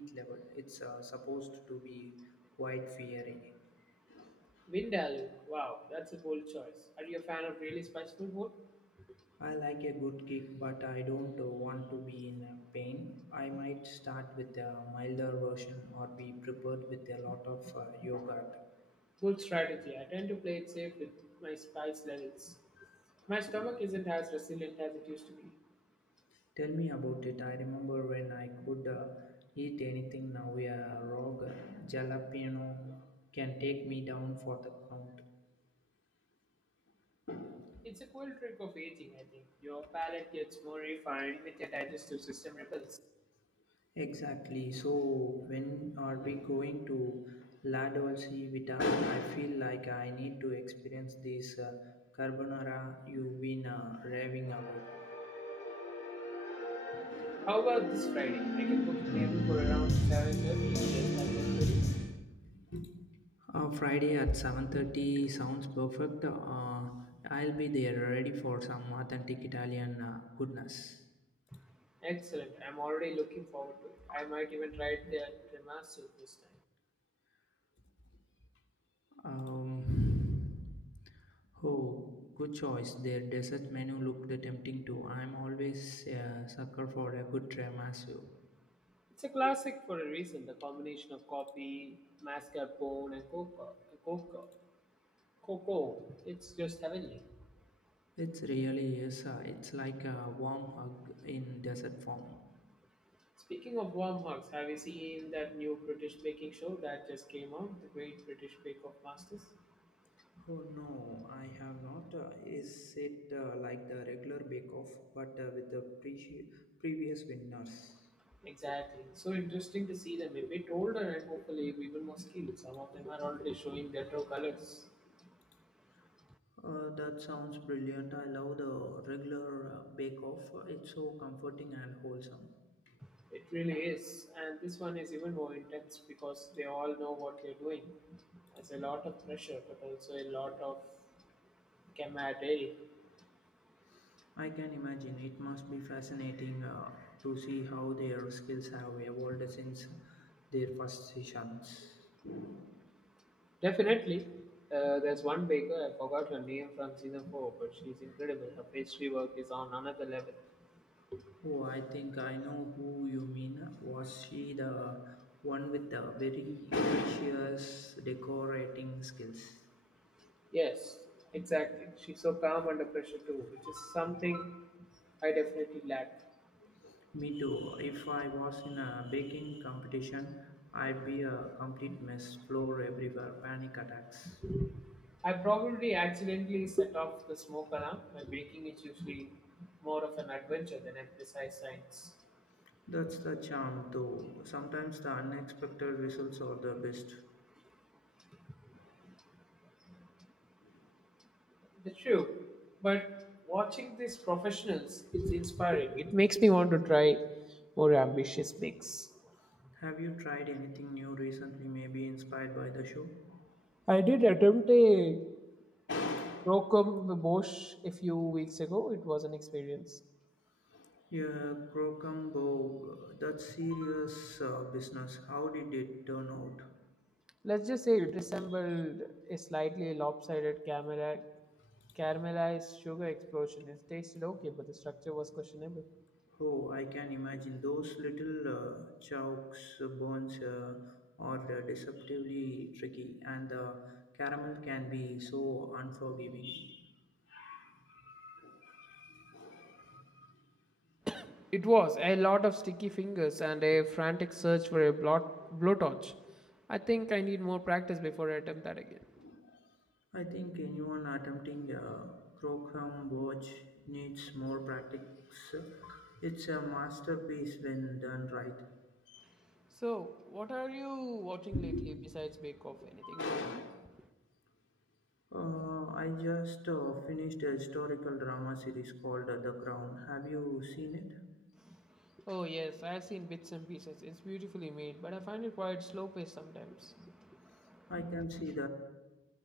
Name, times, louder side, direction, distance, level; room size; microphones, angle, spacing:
voice 1, 0.0-2.1 2.6-3.4 4.1-4.4 9.4-18.6 22.8-22.9 23.2-23.7 26.6-29.1 29.5-33.0 33.3-35.1 37.3-37.8 44.0-51.8 52.1-54.9 57.1-57.5 61.7-61.8 62.4-62.9 63.5-66.9 67.2-71.0 74.1-74.3 79.1-80.8 81.5-88.2 98.2-102.4 109.3-109.4 110.5-116.5 116.8-117.9 126.6-132.5 140.4-140.6 144.4-152.7 158.1-158.3 158.6-158.7 161.4-165.2 165.4-169.6 173.6-174.0 174.3-174.4 176.6-184.4 192.9-197.3 198.7-198.8 200.6-200.8 209.7-213.4 215.9-216.5 220.7-226.7 228.5-228.6 236.3-246.9 247.3-250.3 259.2-259.6 260.1-268.5 269.1-269.2 271.5-272.0 273.0-273.8 275.3-281.2 287.9-288.7, left 1 dB, 65° left, 3.1 m, -39 dB
voice 2, 4.7-8.5 19.2-21.1 21.4-22.5 23.3-25.5 37.8-42.9 57.5-61.8 72.0-76.3 89.2-93.7 94.1-94.5 95.5-96.0 96.2-97.2 103.5-109.4 118.4-124.9 133.3-138.2 138.5-140.8 142.0-142.7 153.6-154.3 154.7-160.3 161.1-161.2 170.5-171.0 171.3-174.5 175.2-176.1 181.9-182.0 184.4-184.7 185.2-189.3 189.6-192.1 199.0-199.1 199.9-200.1 201.8-202.3 202.8-203.1 203.4-209.1 213.9-215.2 216.5-220.0 227.4-231.2 232.0-235.8 251.1-256.4 256.7-259.0 269.8-273.4 282.3-287.1 287.4-288.1 288.4-288.5, equal, 5° right, 1.1 m, -35 dB
sound 1, 54.5-62.0, equal, 35° left, 7.8 m, -34 dB
29.5 x 20.5 x 9.9 m
head